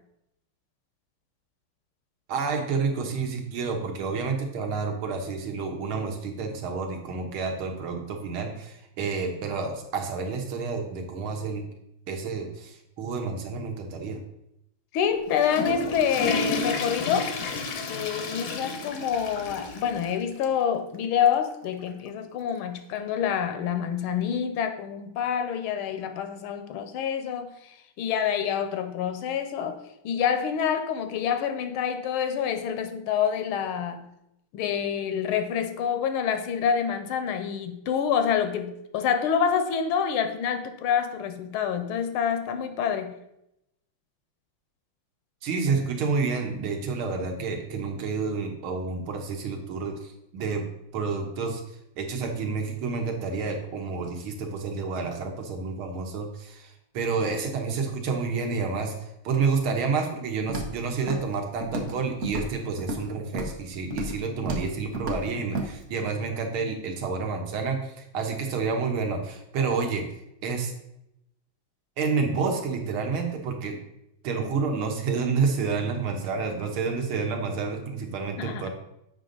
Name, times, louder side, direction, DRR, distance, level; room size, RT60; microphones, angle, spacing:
voice 1, 2.3-11.6 12.1-14.2 45.4-50.7 50.9-51.6 52.0-58.9 59.2-70.1 70.4-70.7 72.0-73.8 74.2-78.7, right 4 dB, 75° right, 3 dB, 1.9 m, -29 dB
voice 2, 14.9-17.3 17.9-29.8 30.0-34.1 34.5-43.2 78.4-78.7, left 8 dB, 80° left, 8 dB, 1.5 m, -27 dB
Water / Toilet flush, 15.1-20.1 20.4-20.5 21.3-21.4 22.6-22.7, left 3 dB, 60° left, 0.9 m, -31 dB
Walk footsteps, 60.5-60.8 61.1-61.4 61.6-62.0 62.2-63.1 63.3-63.6 63.9-64.2 64.4-64.7 64.9-65.2 65.5-65.7, right 1 dB, 45° right, 1.0 m, -31 dB
7.5 x 5.2 x 3.8 m, 0.83 s
omnidirectional pair, 2.4 m